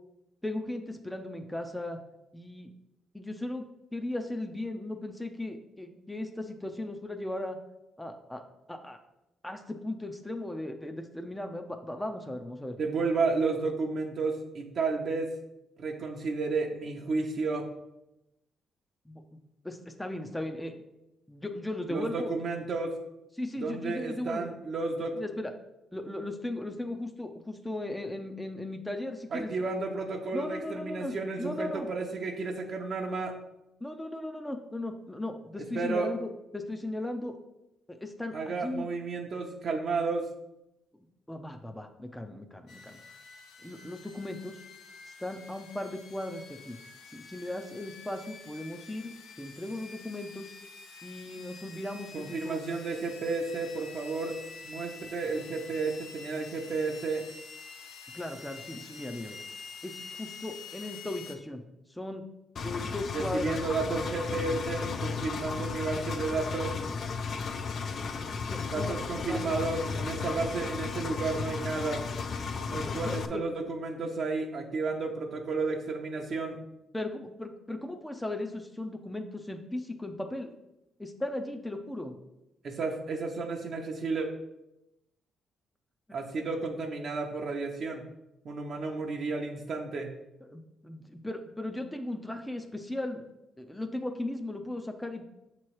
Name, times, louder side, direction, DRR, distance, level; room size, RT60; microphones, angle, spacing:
voice 1, 0.4-2.0 2.3-2.7 3.1-7.6 8.0-8.4 8.7-9.0 9.4-12.8 19.1-19.4 19.6-20.7 21.3-22.3 23.4-24.5 25.1-25.5 25.9-29.5 30.3-31.1 31.4-31.9 33.8-37.4 37.9-38.9 41.3-43.0 43.6-44.6 45.2-46.8 47.1-50.5 51.0-52.6 58.1-59.4 59.8-61.6 61.9-62.2 62.6-63.6 68.5-68.9 69.2-69.5 72.8-73.4 76.9-80.5 81.0-82.2 90.4-93.2 93.6-95.3, left 1 dB, 5° left, 4 dB, 0.5 m, -37 dB
voice 2, 12.8-15.3 15.8-17.7 21.9-22.9 23.6-25.2 29.3-33.3 35.7-36.1 38.3-40.3 52.1-54.4 54.6-57.2 63.1-66.7 68.7-72.0 72.7-76.6 82.6-84.3 86.1-88.0 88.4-90.1, right 3 dB, 55° right, 0 dB, 0.7 m, -32 dB
sound 1, 42.7-61.3, left 5 dB, 75° left, 0.8 m, -48 dB
Engine, 62.6-73.3, left 5 dB, 55° left, 0.5 m, -34 dB
6.9 x 3.0 x 4.7 m, 0.90 s
cardioid pair, 90°, 0 cm